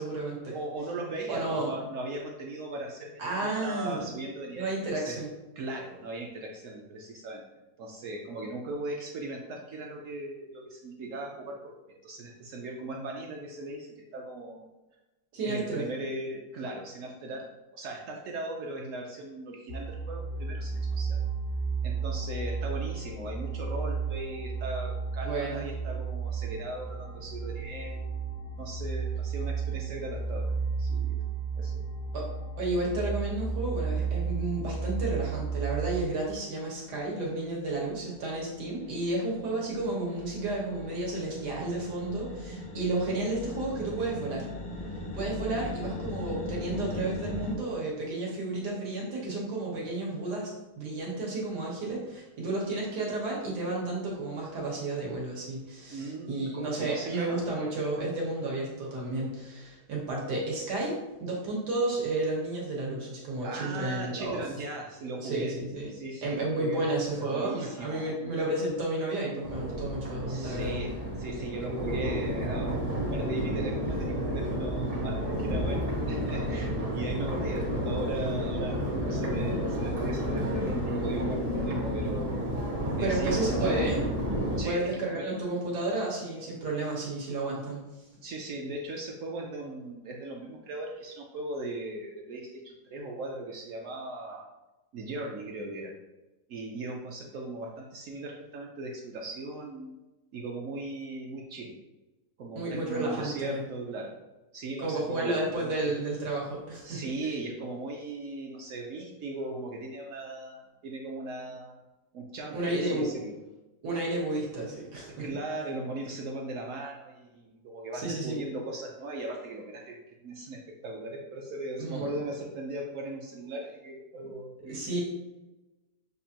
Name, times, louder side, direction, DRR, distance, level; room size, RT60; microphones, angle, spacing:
voice 1, 0.0-0.6 1.3-1.7 3.2-4.2 4.5-5.3 15.3-15.9 25.2-25.6 32.1-32.3 32.6-44.5 45.1-61.0 61.2-64.4 65.2-65.9 66.2-70.8 83.0-84.0 84.6-87.8 102.6-103.6 104.8-107.0 112.5-113.1 113.8-115.3 118.0-118.4 121.8-122.1 124.6-125.0, right 2 dB, 85° right, -3 dB, 1.8 m, -32 dB
voice 2, 0.5-5.2 5.6-7.4 7.8-11.8 12.0-14.6 15.4-21.2 21.8-28.0 28.6-31.2 31.5-31.8 55.9-57.4 63.4-65.5 65.9-66.9 67.2-68.1 70.3-70.9 71.2-82.4 83.0-83.8 84.6-85.3 88.2-94.5 94.9-96.0 96.5-100.0 100.3-101.8 102.4-104.1 104.5-106.0 106.8-111.8 112.1-113.3 115.0-125.0, right 2 dB, 65° right, 0 dB, 0.8 m, -38 dB
sound 1, 19.7-36.1, right 5 dB, 90° left, 1.4 m, -33 dB
sound 2, 34.3-34.4 34.7-47.5, left 1 dB, 50° left, 0.4 m, -40 dB
Crowd, 69.4-84.6, equal, 40° right, 0.5 m, -31 dB
6.6 x 2.5 x 2.8 m, 1.1 s
omnidirectional pair, 1.7 m